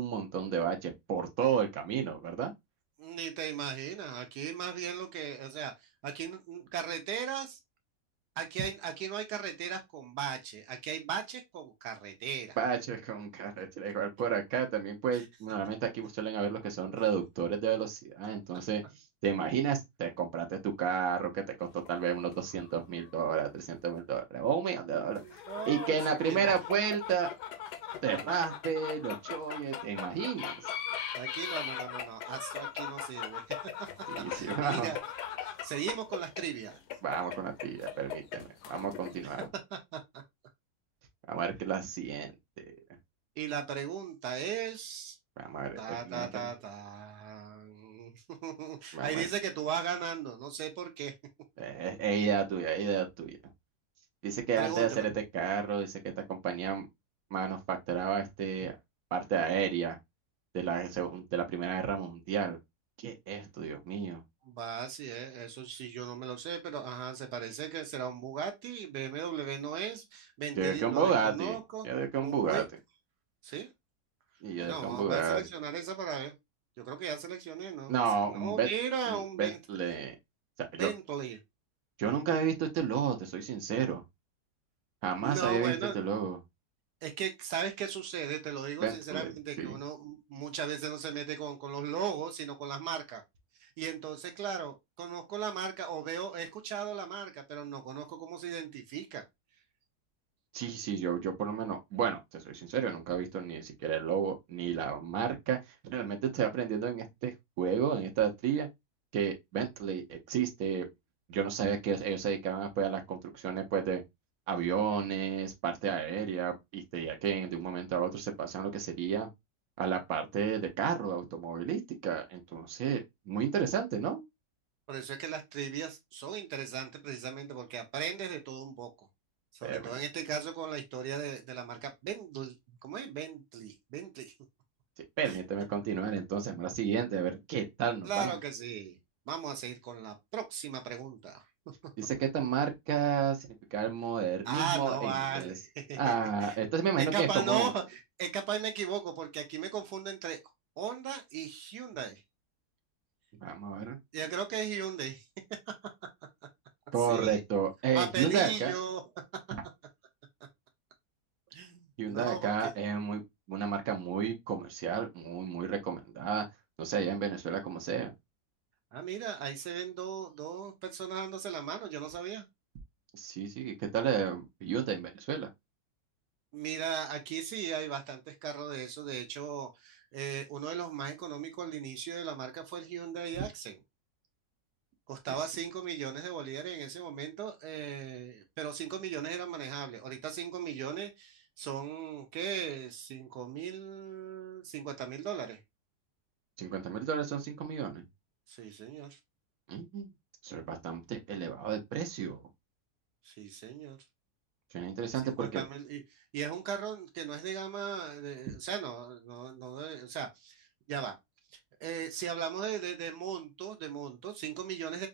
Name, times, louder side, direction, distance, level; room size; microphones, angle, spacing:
voice 1, 0.0-2.5 12.6-18.8 19.2-25.2 25.7-27.3 28.0-30.5 34.1-34.9 37.0-39.5 41.3-42.3 42.7-42.8 45.4-46.3 48.9-49.3 51.6-53.4 54.2-56.0 56.3-56.9 57.3-58.7 59.1-60.0 60.5-62.6 63.0-64.2 70.6-71.6 71.8-72.6 74.4-75.4 77.9-78.7 79.1-80.1 80.6-80.9 82.0-84.0 85.0-86.4 88.8-89.3 89.6-89.8 100.5-105.6 105.8-108.7 109.1-110.9 111.3-114.0 114.5-119.3 119.8-124.2 129.6-129.9 135.2-138.4 142.0-145.5 146.0-147.7 153.4-154.0 156.9-158.7 159.5-159.6 162.0-163.2 163.5-166.5 166.8-168.1 173.1-175.5 183.3-183.4 185.3-185.4 196.6-198.0 199.7-200.1 200.4-202.4 204.7-205.6, right 8 dB, 65° right, 1.2 m, -32 dB
voice 2, 3.0-5.7 6.0-7.6 8.4-12.6 15.1-15.2 25.0-26.5 31.1-33.4 34.3-35.0 35.4-36.8 39.7-40.0 43.4-45.2 45.8-51.1 54.6-55.1 64.5-71.9 72.2-72.7 73.4-73.7 74.6-76.3 76.8-79.6 80.8-81.4 85.2-86.1 87.0-93.2 93.6-99.2 124.9-128.9 129.6-132.6 132.8-134.3 135.3-135.4 138.0-139.0 139.3-141.4 144.5-146.1 146.4-146.6 147.0-150.4 150.8-152.2 154.1-155.2 157.1-157.4 157.9-159.0 161.5-162.7 168.9-172.4 176.5-183.8 185.1-195.6 198.5-199.2 203.2-204.0 205.2-211.1 211.8-215.1, right 8 dB, 85° right, 1.2 m, -37 dB
sound 1, 21.7-23.2 23.5-23.6 25.2-39.5, left 10 dB, 85° left, 1.2 m, -40 dB
4.9 x 2.5 x 2.4 m
omnidirectional pair, 1.7 m